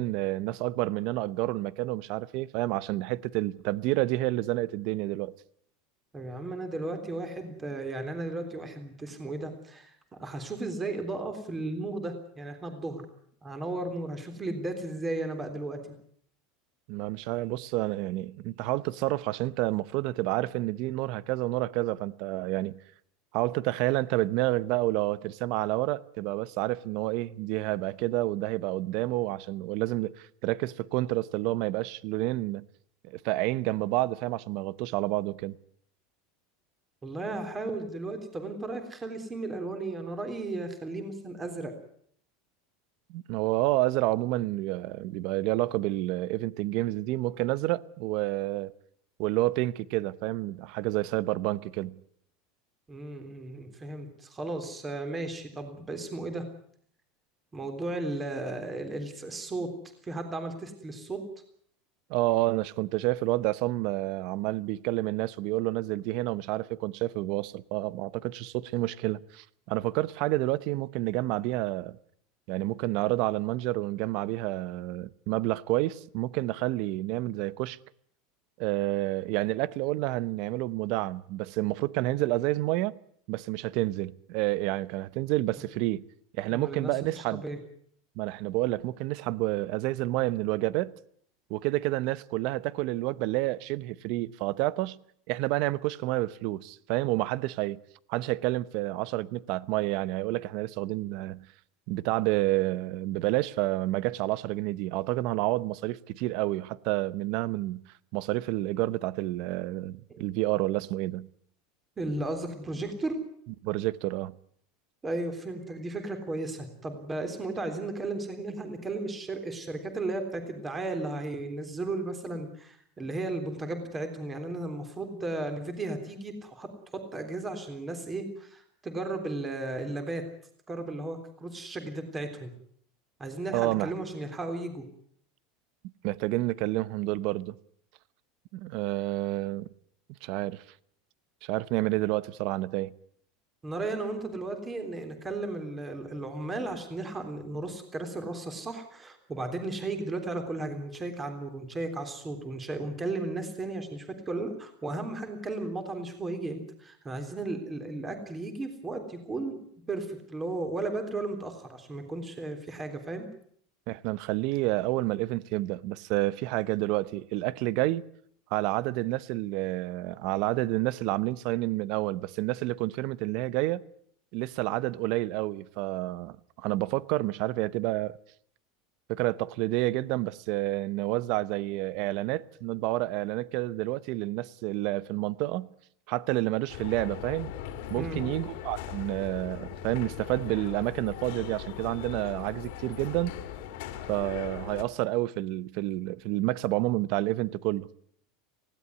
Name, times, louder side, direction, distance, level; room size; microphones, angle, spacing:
voice 1, 0.0-5.3 16.9-22.8 23.3-32.6 33.0-35.5 43.1-48.7 49.2-52.0 62.1-72.0 72.5-77.8 78.6-83.0 83.3-86.0 86.4-87.4 88.2-91.0 91.5-95.0 95.3-97.8 98.1-101.4 101.9-107.8 108.1-111.3 113.6-114.4 133.5-133.9 136.0-137.6 138.5-139.7 140.2-140.6 141.4-142.9 163.9-168.0 168.5-173.8 174.3-178.2 179.1-185.7 186.1-187.5 187.9-193.4 194.1-197.9, right 18 dB, 55° right, 0.8 m, -29 dB
voice 2, 6.1-9.9 10.2-13.0 13.4-15.8 37.0-41.7 52.9-56.5 57.5-59.7 60.0-61.2 86.5-87.6 110.1-110.2 112.0-113.2 115.0-130.2 130.7-132.5 133.2-134.8 143.6-163.3 188.0-188.2, right 2 dB, 15° right, 3.5 m, -35 dB
sound 1, 186.7-194.8, left 11 dB, 70° left, 2.6 m, -39 dB
19.5 x 16.5 x 9.5 m
supercardioid pair, 145°, 0 cm